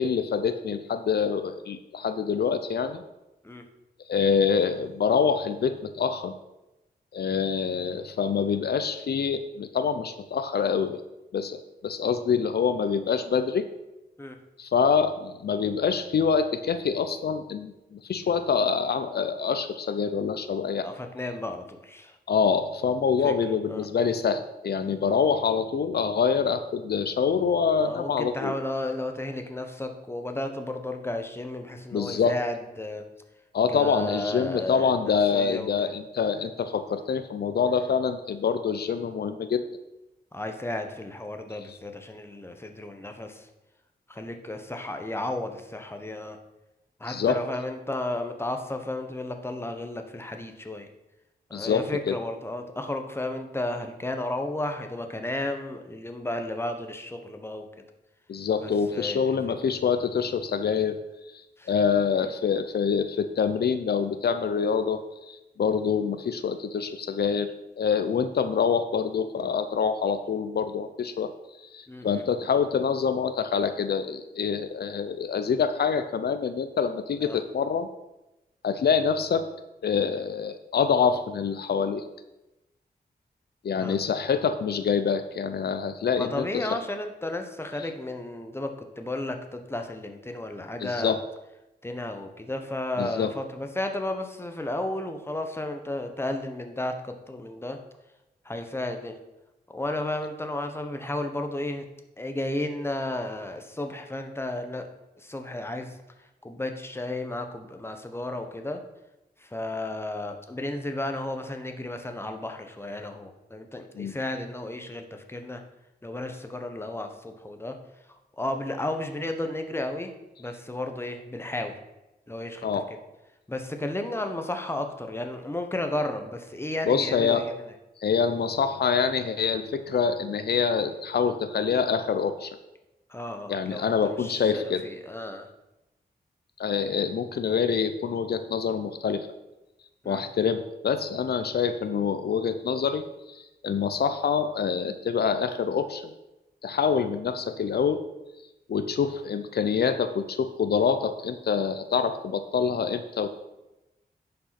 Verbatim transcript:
اللي فادتني لحد لحد دلوقتي يعني مم. آه، بروح البيت متأخر. آه، فما بيبقاش فيه، طبعا مش متأخر قوي، بس بس قصدي اللي هو ما بيبقاش بدري، مم. فما بيبقاش في وقت كافي اصلا، إن- مفيش وقت أع- اشرب سجاير ولا اشرب اي اه حاجه. فتنام بقى على طول. اه فالموضوع بيبقى فكرة اه بالنسبه لي سهل، يعني بروح على طول اغير اخد شاور اه وانام على ممكن طول. تحاول اه لو تهلك نفسك، وبدأت برضه ارجع الجيم بحيث ان هو بالظبط. يساعد آه، اه طبعا الجيم طبعا ده كنفسية ده وكده. انت انت فكرتني في الموضوع ده فعلا، برضو الجيم مهم جدا. هيساعد في الحوار ده بالذات عشان الصدر والنفس. خليك الصحة يعوض الصحة دي آه. حتى لو فاهم بالظبط. انت متعصب، فاهم انت بيقول لك طلع غلك في الحديد شوية. هي بالظبط فكرة كده. برضه اه اخرج فاهم انت هلكان، اروح يا دوبك انام اليوم بقى اللي بعده للشغل بقى وكده. بالظبط، بس وفي آه، الشغل الف... مفيش وقت تشرب سجاير. آه، في في في التمرين لو بتعمل رياضة برضو مفيش وقت تشرب سجاير. آه، وانت مروح برضو فهتروح على طول برضو مفيش وقت. م- م. فانت تحاول تنظم وقتك على كده. آه، آه، ازيدك حاجة كمان، ان انت لما تيجي اه تتمرن هتلاقي نفسك آه، اضعف من اللي حواليك، يعني اه صحتك مش جايباك، يعني هتلاقي ما ان انت طبيعي اه صح. عشان انت لسه خارج من دوبك، كنت بقول لك تطلع سلمتين ولا حاجة بالظبط. تنهى وكده ففترة، بالظبط. بس هي هتبقى بس في الأول وخلاص فاهم انت، تقلل من ده تكتر من ده هيساعد الدنيا. وانا فاهم انت انا واحد صاحبي بنحاول برضو ايه، جايين الصبح فانت لا الصبح عايز كوباية الشاي مع كوب... مع سيجارة وكده. فبننزل بقى انا وهو مثلا نجري مثلا على البحر شوية انا وهو فاهم انت، يساعد ان هو ايه يشغل تفكيرنا. لو بلاش السيجارة اللي هو على الصبح وده اه بن- او مش بنقدر نجري قوي، بس برضه ايه بنحاول لو يشغل تفكيرنا. اه بس كلمني عن المصحة اكتر، يعني ممكن اجرب بس ايه يعني بص، بيعملوا ايه هي هناك؟ هي المصحة يعني هي الفكرة إن هي تحاول تخليها آخر أوبشن. اه اه يعني لو أنا انت بكون مش شايف كده. في اه آه، ممكن غيري يكون وجهة نظر مختلفة مم. واحترمها، بس أنا شايف إنه وجهة نظري المصحة آه، تبقى آخر أوبشن. تحاول من نفسك الأول وتشوف إمكانياتك وتشوف قدراتك، أنت هتعرف تبطلها إمتى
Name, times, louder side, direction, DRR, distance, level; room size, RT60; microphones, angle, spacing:
voice 1, 0.0-3.0 4.1-6.3 7.1-11.0 11.3-13.7 14.6-20.9 22.3-28.5 31.9-32.3 33.5-39.6 47.1-47.4 51.5-52.2 58.3-61.0 61.7-65.0 65.3-67.5 67.8-71.3 71.7-77.9 78.6-79.5 79.8-82.1 83.6-86.7 90.8-91.2 93.0-93.3 114.0-114.1 122.6-122.8 126.9-127.4 128.0-132.6 133.5-134.8 136.6-139.3 140.1-146.0 146.6-148.0 148.7-153.3, left 6 dB, 75° left, 10 dB, 0.6 m, -26 dB
voice 2, 20.8-22.2 23.2-23.3 23.7-23.9 27.8-33.0 33.7-35.9 40.3-43.5 44.1-46.4 47.0-50.9 51.5-57.7 58.6-59.4 61.6-61.7 62.2-62.4 71.9-72.2 77.2-77.4 83.7-84.0 86.1-91.2 91.8-97.8 98.4-99.1 99.7-101.9 102.2-104.9 105.2-108.8 109.4-115.6 116.0-117.8 118.3-120.1 120.4-121.8 122.3-122.8 123.5-127.5 133.1-135.5 140.0-140.2, left 1 dB, 15° left, 5 dB, 1.1 m, -33 dB
10.0 x 5.6 x 5.8 m, 0.96 s
wide cardioid pair, 100°, 17 cm